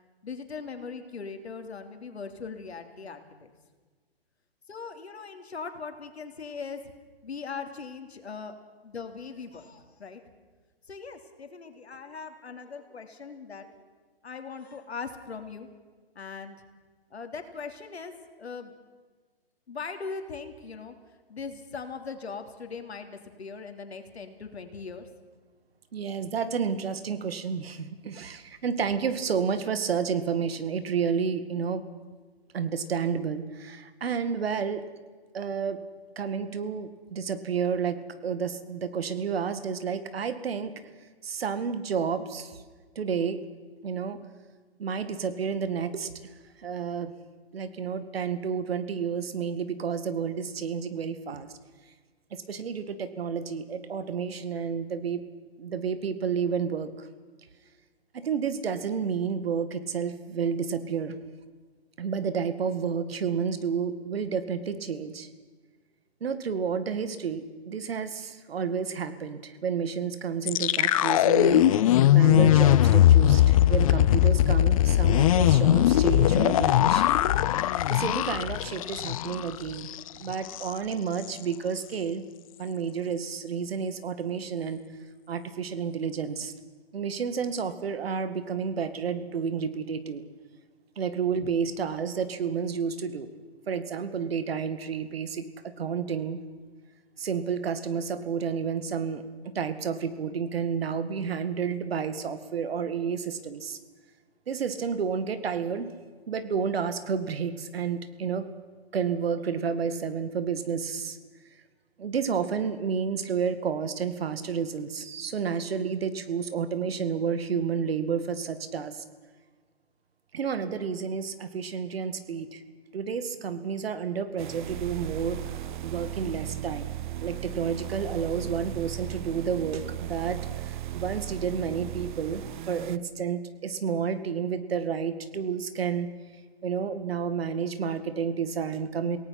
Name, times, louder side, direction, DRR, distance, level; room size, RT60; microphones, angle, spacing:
voice 1, 0.2-3.5 4.7-6.8 7.2-8.5 8.8-10.2 10.9-13.8 14.2-15.7 16.1-16.6 17.1-18.7 19.7-20.9 21.3-25.1, left 5 dB, 80° left, 7 dB, 3.0 m, -40 dB
voice 2, 25.9-31.8 32.5-34.8 35.3-35.8 36.2-40.7 41.2-42.6 43.0-43.4 43.8-44.2 44.8-46.1 46.6-47.1 47.5-51.5 52.3-55.2 55.6-57.1 58.1-61.2 62.0-65.3 66.2-77.0 77.9-79.9 80.2-82.2 82.6-84.8 85.3-86.5 86.9-90.2 91.0-93.3 93.7-95.5 95.8-96.4 97.2-99.2 99.5-103.8 104.5-105.9 106.3-108.5 108.9-111.2 112.0-119.0 120.3-122.6 122.9-125.4 125.8-126.9 127.2-136.1 136.6-139.2, right 6 dB, 65° right, 11 dB, 2.1 m, -30 dB
sound 1, 70.5-79.5 79.8-80.0 80.3-80.7, left 12 dB, 35° left, 0.6 m, -20 dB
sound 2, 124.4-133.0, right 13 dB, 50° right, 0.7 m, -36 dB
28.5 x 18.0 x 6.0 m, 1.4 s
hypercardioid pair, 140°, 32 cm